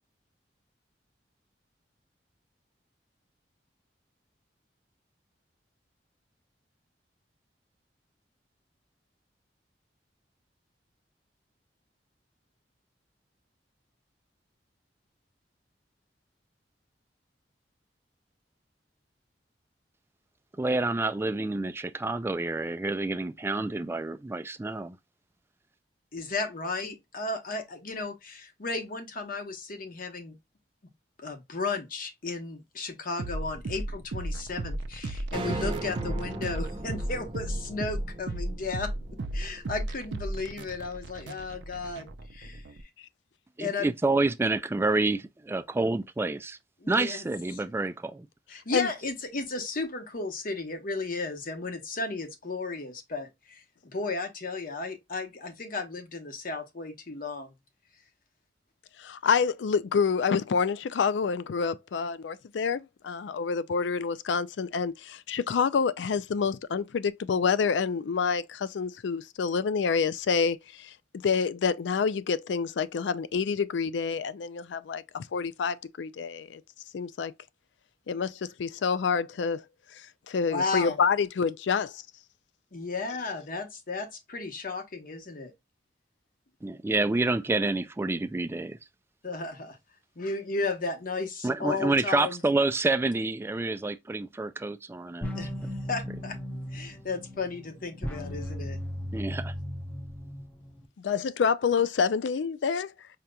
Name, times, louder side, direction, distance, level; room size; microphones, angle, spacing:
voice 1, 20.6-25.0 43.6-46.6 46.9-48.3 86.6-88.8 91.4-95.4 99.1-99.5, right 2 dB, 15° right, 0.3 m, -28 dB
voice 2, 26.1-30.3 31.2-38.9 39.3-42.6 43.6-43.9 46.8-47.2 48.5-53.6 53.9-57.5 80.4-81.0 82.7-85.5 89.2-89.8 90.2-92.4 95.3-96.4 96.7-98.8, left 3 dB, 55° left, 1.0 m, -34 dB
sound 1, 33.2-42.8, right 1 dB, 70° right, 0.5 m, -35 dB
sound 2, 35.3-39.7, right 2 dB, 30° right, 0.7 m, -38 dB
voice 3, 59.0-70.9 71.2-76.6 76.9-77.3 78.1-79.6 80.3-82.0 101.0-102.9, left 5 dB, 85° left, 0.4 m, -27 dB
sound 3, 95.2-100.8, equal, 10° left, 0.7 m, -36 dB
5.0 x 2.9 x 2.2 m
head